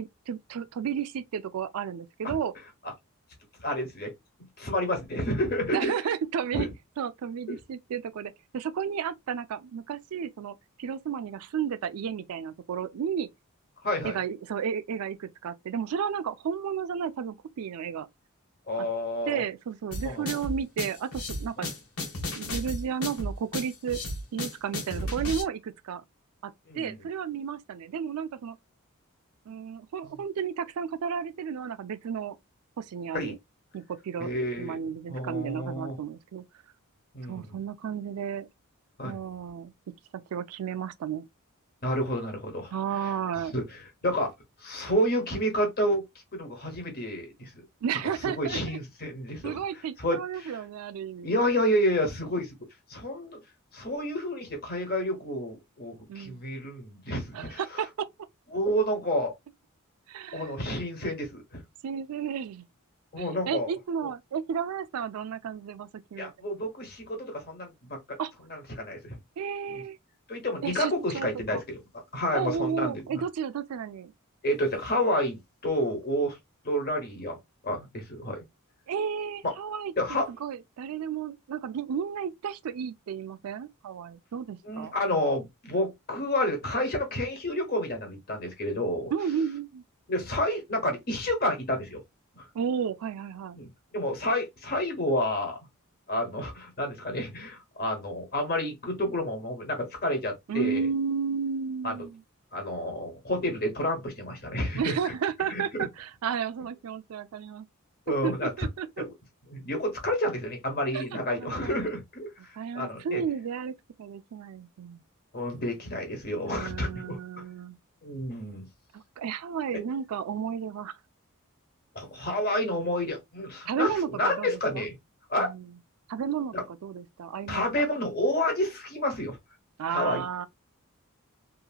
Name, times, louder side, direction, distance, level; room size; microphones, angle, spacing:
voice 1, 0.0-2.5 5.7-6.7 7.0-13.3 14.0-18.1 18.8-18.9 19.3-21.7 22.3-24.0 24.3-26.0 26.4-28.6 29.5-32.4 32.8-33.4 33.7-36.4 37.3-38.5 39.0-39.7 40.3-41.3 42.7-43.6 47.8-48.8 49.4-51.3 56.1-56.4 57.3-58.1 60.1-60.6 61.8-62.6 63.2-66.3 68.2-68.3 69.4-70.0 70.6-71.6 72.3-74.1 78.9-79.9 80.3-84.9 89.1-89.8 92.5-93.6 100.5-102.2 104.8-107.7 108.2-109.0 110.9-111.9 112.4-115.0 116.4-117.8 118.9-120.9 123.7-124.8 125.4-125.6 126.1-127.6 129.8-130.5, right 7 dB, 80° right, 0.4 m, -33 dB
voice 2, 3.6-4.1 4.6-5.9 6.5-6.7 13.8-14.2 18.7-19.4 20.0-20.4 24.9-25.1 26.7-27.0 33.1-33.3 34.2-34.8 35.1-36.0 37.1-37.4 39.0-39.1 41.8-42.7 43.0-43.1 43.5-43.6 44.0-44.3 44.6-46.0 46.3-47.6 48.4-49.6 50.0-50.5 51.2-52.6 52.9-53.4 53.7-57.6 58.5-59.3 60.3-61.6 63.1-63.7 66.2-68.0 68.5-69.2 69.7-69.8 70.3-71.8 72.1-73.2 74.4-76.4 76.6-77.4 77.6-78.4 79.4-79.5 80.0-80.3 84.6-89.1 90.1-92.0 92.3-92.5 93.5-93.7 93.9-95.6 96.1-100.9 101.8-102.0 102.5-105.1 105.5-105.8 108.1-108.5 109.0-109.1 109.5-112.3 112.7-113.2 115.3-117.2 118.0-118.7 121.9-125.0 125.3-125.5 126.5-126.6 127.5-129.4 129.9-130.3, left 1 dB, 45° left, 1.1 m, -29 dB
sound 1, 19.9-25.4, left 1 dB, 90° left, 1.1 m, -34 dB
2.8 x 2.7 x 2.3 m
head